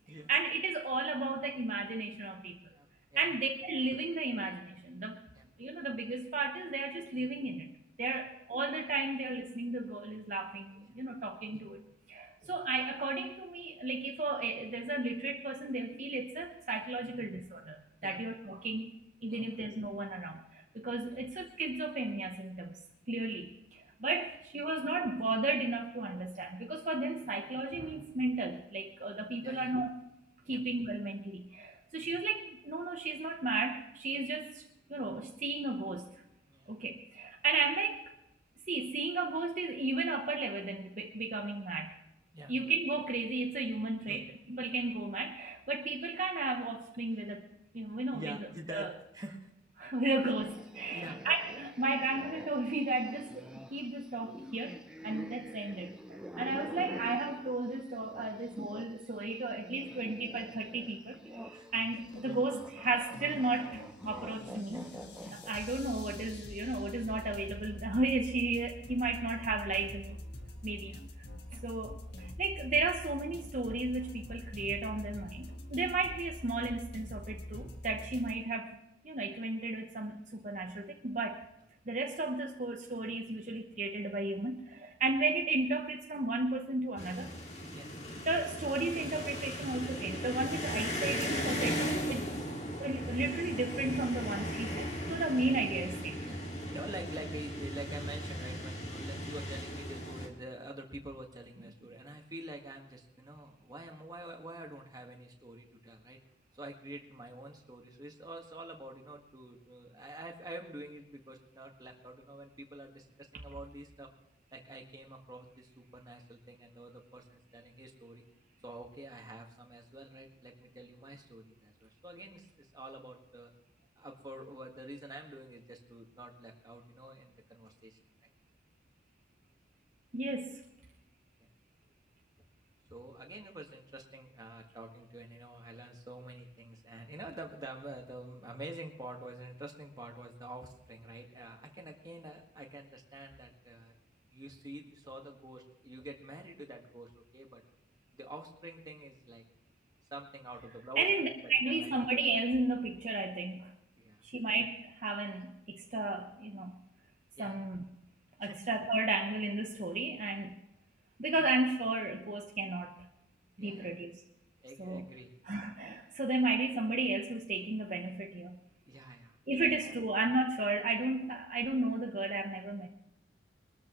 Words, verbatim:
And it is all about the imagination of people, and they are living the imagination. The you know the biggest part is they are just living in it. They're all the time they are listening, the girl is laughing, you know talking to it. So I according to me, like if a, eh, there's a literate person, they'll feel it's a psychological disorder that you're talking even if there's no one around, because it's a schizophrenia symptoms clearly. But she was not bothered enough to understand, because for them psychology means mental, like uh, the people are not keeping well mentally. So she was like, no, no, she's not mad. She is just, you know, seeing a ghost. Okay. And I'm like, see, seeing a ghost is even upper level than be- becoming mad. Yeah. You can go crazy. It's a human trait. People can go mad, but people can't have offspring with a, you know, you know Yeah, with a, uh, that. with a ghost. Yeah. And my grandmother told me that just keep this talk here and let's end it. And I was like, I have told this talk, uh, this whole story to at least twenty-five, thirty people, and the ghost has still not approached me. I don't know what is, you know, what is not available now. he, he might not have liked it, maybe. So, like, there are so many stories which people create on their mind. There might be a small instance of it too, that she might have, you know, acquainted with some supernatural thing, but the rest of the sto- story is usually created by human. And when it interprets from one person to another, the story's interpretation also changes. The one which I said is perfect. It's literally different from the one she said. So the main idea is same. You know, like like I, like I mentioned, right? When like you were telling me the story, the other people were telling me a story, and I feel like I'm just, you know, why am why why I don't have any story to tell, right? So I created my own story. So it's all, it's all about, you know, to, to I, I I am doing it because not left out. You know, when people are discussing about this stuff, like I came across this supernatural thing, and the other person is telling his story. So okay, I have some as well, right? Let me tell you my stories as well. So again, it's, it's all about uh, uh, for what the reason I'm doing is just to not left out, you know, in the conversation, right? Yes. Yeah. So again, it was interesting uh, talking to you, and you know, I learned so many things. And you know, the the the amazing part was, interesting part was the offspring, right? Uh, I can again, uh, I can understand that uh, you see, you saw the ghost, you get married to that ghost, okay, but the offspring thing is like something out of the blue. I I wasn't think there might expecting, be right? somebody else in the picture, I think. Yeah, She might have an extra, you know, yeah. some So extra third angle in the story, and because I'm sure ghost cannot yeah, reproduce. ag- So, agree. so there might be somebody else who's taking the benefit here. Yeah, yeah. If it is true, I'm not sure. I don't. I don't know the girl. I've never met.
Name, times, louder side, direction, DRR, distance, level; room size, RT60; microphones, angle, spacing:
voice 1, 0.1-2.6 3.2-5.2 5.6-7.7 8.0-11.8 12.1-18.9 19.2-22.8 23.1-29.9 30.5-34.6 34.9-36.0 36.7-38.0 38.7-41.9 42.5-47.4 47.7-48.4 48.7-48.9 49.8-54.7 55.0-64.8 65.3-70.2 70.6-70.9 71.6-78.8 79.0-81.4 81.9-87.3 88.3-92.4 92.8-96.2 130.1-130.6 151.0-153.7 154.2-156.8 157.4-157.8 158.4-160.5 161.2-162.9 163.6-164.2 164.8-165.0 165.4-168.6 169.5-172.9, right 3 dB, 40° right, 2 dB, 0.9 m, -34 dB
voice 2, 2.7-3.3 5.3-5.5 8.0-8.2 10.9-11.0 11.5-11.6 12.4-12.5 17.1-17.3 18.0-18.2 19.3-19.6 21.1-21.2 27.2-27.3 29.4-29.8 30.5-30.6 32.0-32.2 36.5-36.7 42.3-42.6 44.1-44.2 48.1-48.9 49.1-49.5 50.9-51.2 51.5-51.6 61.5-61.7 62.3-62.4 64.7-64.9 68.9-69.3 70.8-71.0 71.5-71.6 87.7-87.9 95.4-95.6 96.2-96.4 96.7-106.2 106.5-114.1 114.5-118.2 118.6-123.5 124.0-128.0 132.9-143.9 144.3-147.6 148.1-149.4 150.1-151.2 151.8-151.9 154.0-154.3 157.4-157.7 158.4-158.6 161.4-161.5 163.6-163.9 164.6-165.3 168.9-169.9, right 1 dB, 20° right, 2 dB, 1.7 m, -47 dB
sound 1, 50.2-59.0 59.2-66.0, equal, 5° right, 0.7 m, -48 dB
sound 2, 61.7-78.3, left 1 dB, 60° left, 1.5 m, -46 dB
sound 3, 87.0-100.3, equal, 35° left, 2.1 m, -37 dB
22.5 x 13.0 x 3.1 m, 0.87 s
head